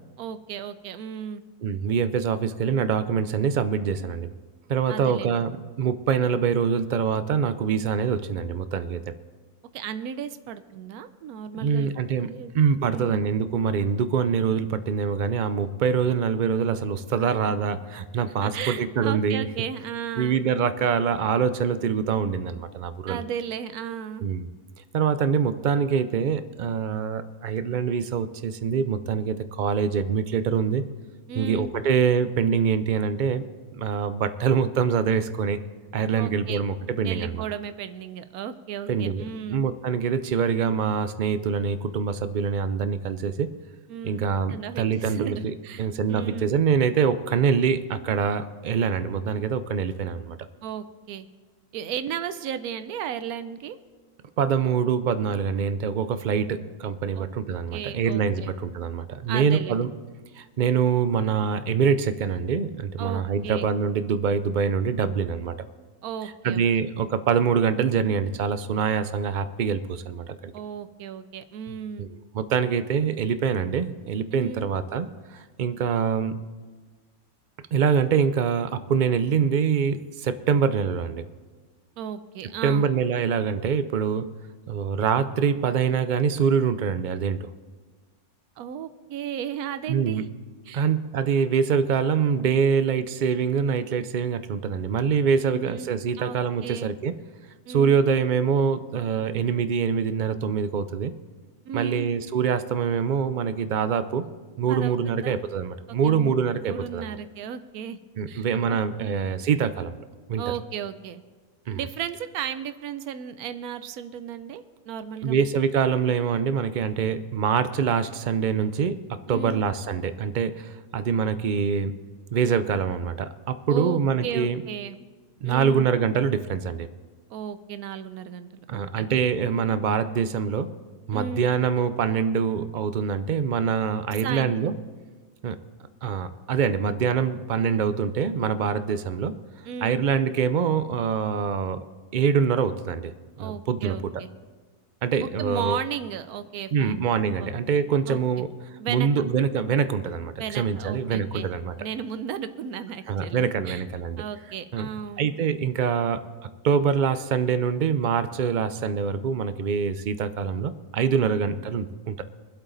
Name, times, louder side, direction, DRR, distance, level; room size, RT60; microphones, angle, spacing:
voice 1, 0.2-1.4 4.9-5.4 9.7-11.9 12.2-12.5 12.9-13.2 18.4-20.4 23.1-24.2 31.3-31.7 36.2-36.6 37.0-39.7 43.9-44.2 44.5-46.5 50.6-51.3 51.7-53.8 57.2-57.3 57.7-58.5 59.3-59.9 63.0-63.7 66.0-66.8 70.5-72.1 74.3-74.7 82.0-82.9 88.6-90.3 90.7-90.9 95.3-96.9 97.7-98.0 101.7-102.1 104.7-105.4 106.0-106.4 106.6-108.0 108.3-109.2 110.4-111.2 111.7-115.4 119.3-119.6 123.7-125.0 125.4-125.9 127.3-129.1 131.1-131.5 134.2-134.5 138.7-138.8 139.6-140.1 143.4-144.3 145.2-147.0 147.4-147.5 148.1-148.2 148.8-149.1 150.4-151.5 151.8-153.8 154.2-155.3 161.1-161.5, right 8 dB, 85° right, 11 dB, 1.1 m, -35 dB
voice 2, 1.6-4.3 4.7-9.0 11.6-19.4 20.2-23.2 24.2-24.5 24.9-30.8 31.4-33.4 33.7-35.6 35.9-37.4 38.9-39.2 39.5-43.5 44.0-50.4 54.4-59.9 60.4-65.5 66.4-70.5 72.0-72.1 72.3-76.4 77.7-81.2 82.6-84.3 84.7-87.5 89.9-90.2 90.7-97.2 97.7-101.1 101.7-104.3 104.6-107.0 108.2-110.4 111.7-111.8 115.2-121.9 122.3-124.6 125.4-126.9 128.7-130.7 131.1-134.7 135.4-135.6 136.0-139.3 139.8-141.8 142.1-144.1 145.0-145.8 146.7-148.5 148.9-151.7 153.1-154.2 154.7-154.9 155.2-156.2 156.6-162.2, right 7 dB, 65° right, 11 dB, 0.4 m, -24 dB
24.0 x 8.1 x 3.9 m, 1.4 s
omnidirectional pair, 1.5 m